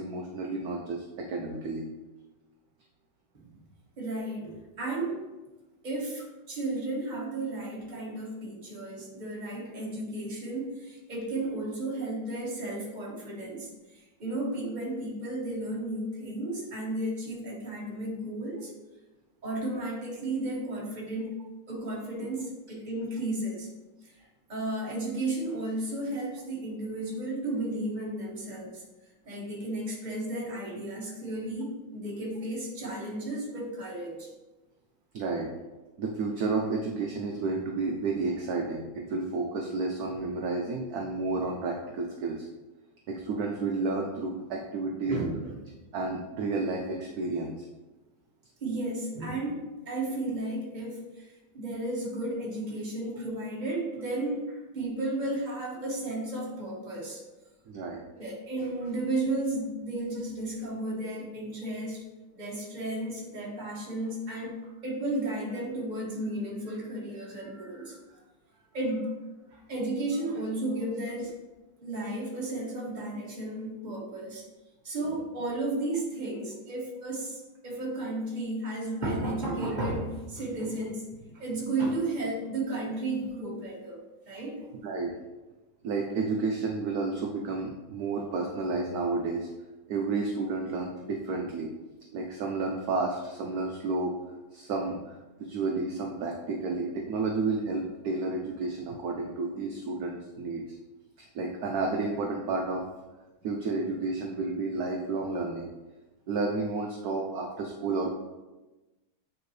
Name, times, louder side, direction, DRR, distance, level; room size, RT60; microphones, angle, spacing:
voice 1, 0.0-1.9 35.1-35.5 36.0-42.5 43.1-45.2 45.9-47.5 57.7-58.0 84.8-85.1 85.8-89.5 89.9-91.7 92.1-94.1 94.5-100.6 101.2-102.9 103.4-105.7 106.3-108.1, right 3 dB, 70° right, 1 dB, 0.9 m, -31 dB
voice 2, 4.0-5.2 5.8-18.7 19.4-21.4 21.7-23.7 24.5-28.8 29.2-34.3 45.1-45.6 48.6-57.2 58.2-62.0 62.3-68.2 68.7-69.1 69.5-71.3 71.8-74.4 74.8-84.0 84.3-84.7, right 2 dB, 25° right, -3 dB, 1.2 m, -33 dB
8.6 x 3.6 x 3.2 m, 1.1 s
omnidirectional pair, 2.2 m